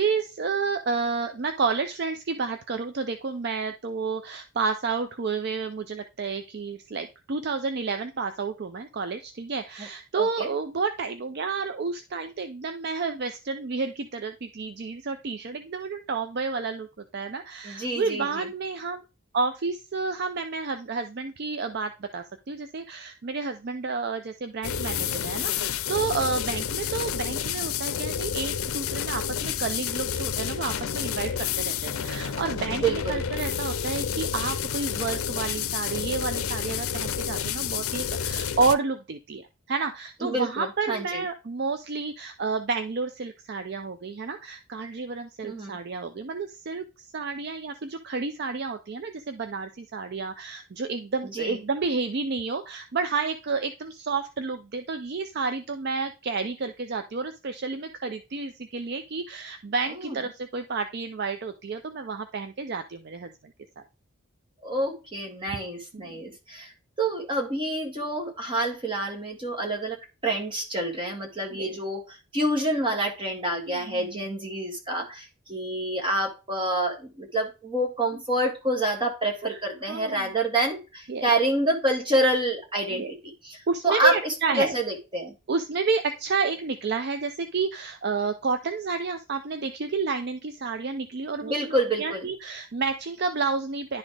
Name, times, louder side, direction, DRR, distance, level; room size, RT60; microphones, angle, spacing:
voice 1, 0.0-19.0 19.3-63.8 65.9-66.2 71.5-71.8 73.7-74.2 79.5-79.6 79.9-80.3 81.1-81.3 82.9-83.1 83.7-84.8 85.5-94.0, right 4 dB, 50° right, 8 dB, 0.5 m, -30 dB
voice 2, 10.1-10.5 17.6-18.4 32.8-33.2 40.2-41.2 45.4-45.8 51.3-51.6 60.0-60.1 64.6-66.7 67.0-70.0 70.2-83.6 83.8-85.3 91.4-92.2, right 1 dB, 20° right, 1 dB, 1.7 m, -27 dB
sound 1, 24.6-38.8, left 8 dB, 80° left, 0.5 m, -30 dB
10.5 x 4.1 x 3.3 m, 0.29 s
head